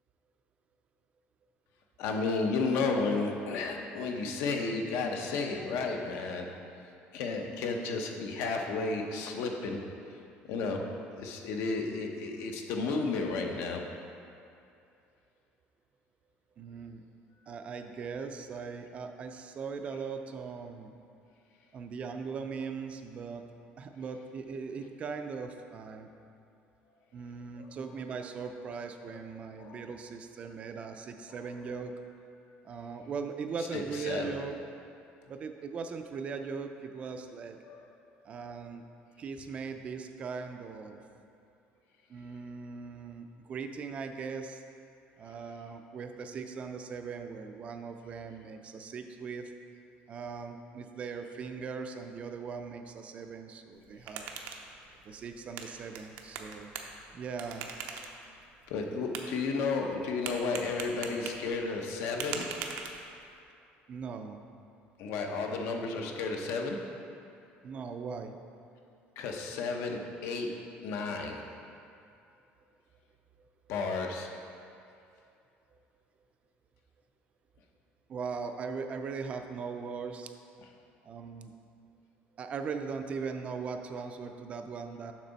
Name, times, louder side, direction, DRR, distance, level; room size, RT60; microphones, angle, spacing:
voice 1, 2.0-6.6 7.1-9.9 10.5-13.8 27.6-27.7 29.6-29.8 33.7-34.3 37.7-37.9 58.7-62.7 65.0-67.1 69.2-71.5 73.7-74.6, left 4 dB, 70° left, 2 dB, 0.8 m, -33 dB
voice 2, 16.6-17.0 17.5-20.9 21.7-23.4 23.8-26.1 27.1-31.9 32.6-34.6 35.3-37.6 38.3-38.8 39.2-41.0 42.1-44.6 45.2-49.5 50.1-54.2 55.0-56.7 57.1-57.7 63.9-64.4 67.6-68.4 78.1-80.3 81.0-81.5 82.3-85.1, right 5 dB, 30° right, 6 dB, 0.4 m, -39 dB
sound 1, 53.7-63.4, right 6 dB, 85° right, 0.6 m, -43 dB
7.3 x 5.9 x 4.0 m, 2.6 s
cardioid pair, 165°, 4 cm